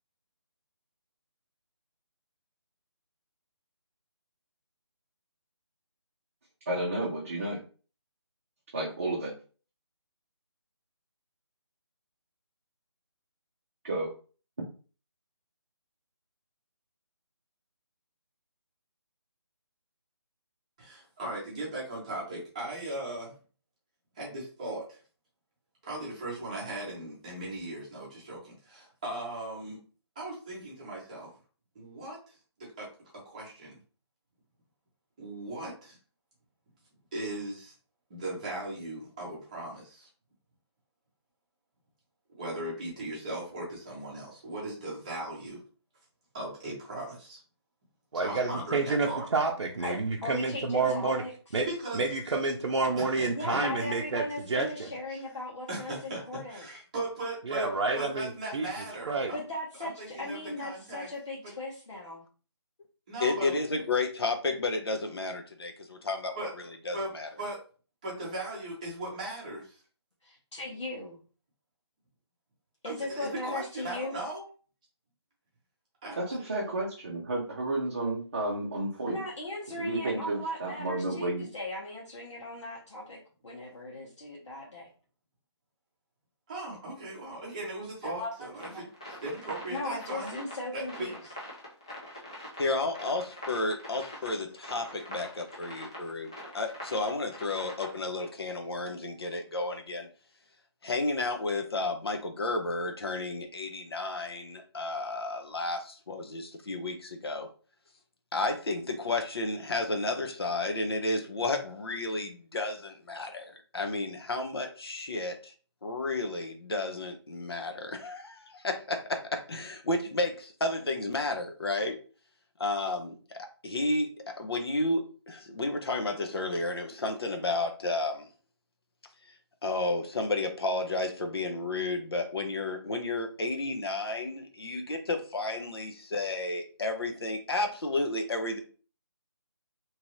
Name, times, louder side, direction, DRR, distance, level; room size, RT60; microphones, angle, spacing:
voice 1, 6.7-7.6 8.7-9.3 13.9-14.1 76.2-79.2 79.8-81.5, right 2 dB, 30° right, -4 dB, 0.6 m, -31 dB
voice 2, 20.8-23.3 24.2-25.0 25.8-29.8 30.1-31.3 31.7-32.2 32.6-32.9 33.2-33.8 35.2-36.0 37.1-37.7 38.1-40.1 42.3-45.6 46.3-47.4 48.1-49.2 51.7-52.0 53.0-53.8 55.1-55.2 55.7-56.2 56.5-57.7 57.9-59.4 59.8-61.1 61.4-61.5 63.1-63.5 66.3-66.5 66.9-67.1 67.4-67.6 68.0-69.8 72.8-74.4 76.0-76.2 86.5-88.9 89.2-90.4 90.7-91.1, right 2 dB, 15° right, -5 dB, 0.9 m, -38 dB
voice 3, 48.1-51.2 51.5-51.7 51.9-54.9 57.5-58.7 59.1-59.3, right 3 dB, 70° right, 0 dB, 0.6 m, -29 dB
voice 4, 49.8-51.6 53.3-56.7 59.3-62.3 70.2-71.2 72.8-74.2 79.1-84.9 88.0-88.9 89.7-91.2, left 2 dB, 90° left, -4 dB, 1.3 m, -38 dB
voice 5, 63.2-66.3 66.9-67.3 92.6-100.1 100.8-107.5 108.3-115.5 115.8-122.0 122.6-128.3 129.6-138.6, left 2 dB, 60° left, 5 dB, 0.8 m, -32 dB
sound 1, 88.5-98.3, left 1 dB, 15° left, 0.4 m, -44 dB
3.0 x 2.5 x 3.0 m, 0.38 s
figure-of-eight pair, 170°, 15 cm